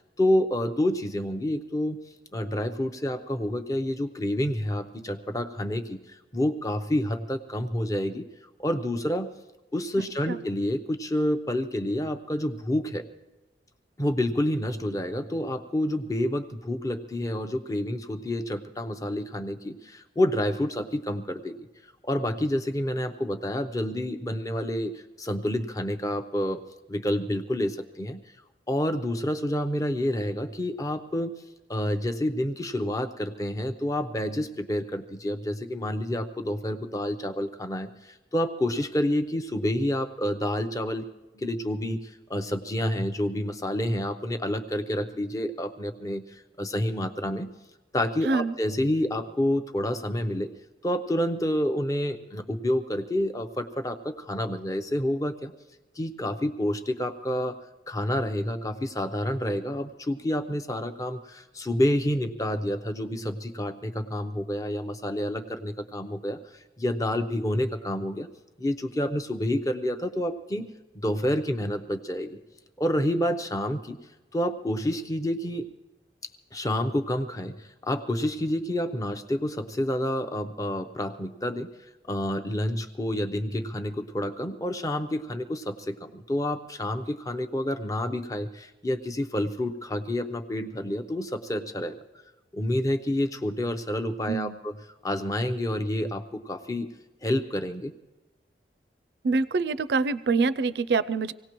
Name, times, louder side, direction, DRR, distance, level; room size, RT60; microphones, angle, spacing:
voice 1, 0.2-2.0 2.3-8.3 8.6-9.3 9.7-13.0 14.0-21.7 22.0-26.6 26.9-28.2 28.7-31.4 31.7-41.1 41.3-47.5 47.9-50.5 50.8-55.5 56.0-57.6 57.9-68.3 68.6-72.4 72.8-74.0 74.3-75.7 76.5-81.7 82.1-92.0 92.5-96.9 97.2-97.9, left 1 dB, 20° left, 8 dB, 0.6 m, -28 dB
voice 2, 10.0-10.4 48.3-48.5 94.3-94.6 99.2-101.3, right 4 dB, 65° right, 17 dB, 0.4 m, -25 dB
25.5 x 17.5 x 3.0 m, 1.1 s
head